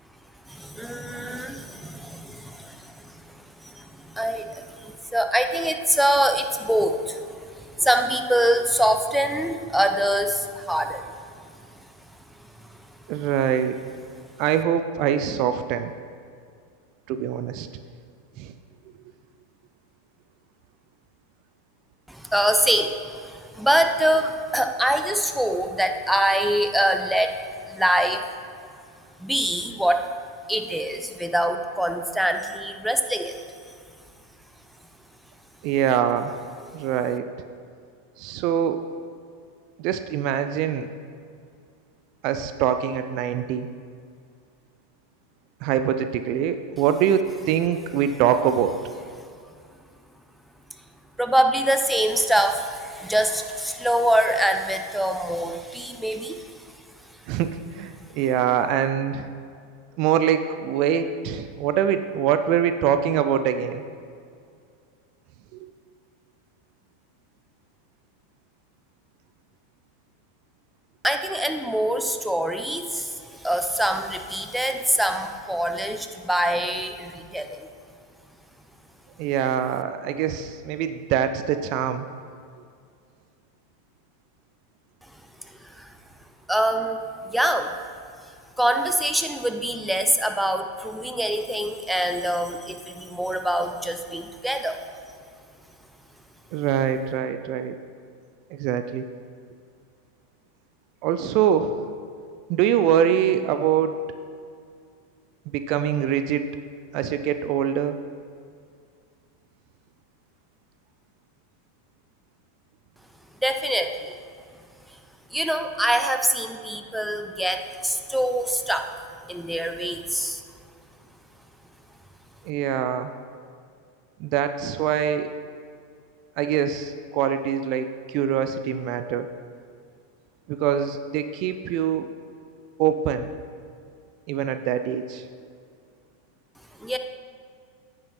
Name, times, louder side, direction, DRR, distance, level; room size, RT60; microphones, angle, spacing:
voice 1, 0.5-11.8 12.4-12.5 22.1-27.4 27.6-28.2 29.2-30.1 30.5-33.5 51.2-57.2 71.0-77.7 85.4-86.0 86.5-87.0 87.2-87.8 88.6-94.8 113.4-114.2 115.3-120.4 136.8-137.0, right 1 dB, ahead, 6 dB, 0.7 m, -24 dB
voice 2, 13.1-13.8 14.4-15.9 17.1-17.7 18.4-18.5 35.6-36.3 36.7-37.2 38.2-38.8 39.8-40.9 42.2-43.7 45.6-48.7 57.3-59.3 60.0-63.8 65.5-65.7 79.2-82.1 96.5-97.8 98.5-99.1 101.0-101.8 102.5-104.0 105.5-106.5 106.9-108.0 122.4-123.1 124.2-125.3 126.4-129.3 130.5-132.1 132.8-133.3 134.3-135.2, right 9 dB, 50° right, 10 dB, 0.4 m, -24 dB
9.8 x 6.4 x 4.2 m, 2.3 s
hypercardioid pair, 90°, 0 cm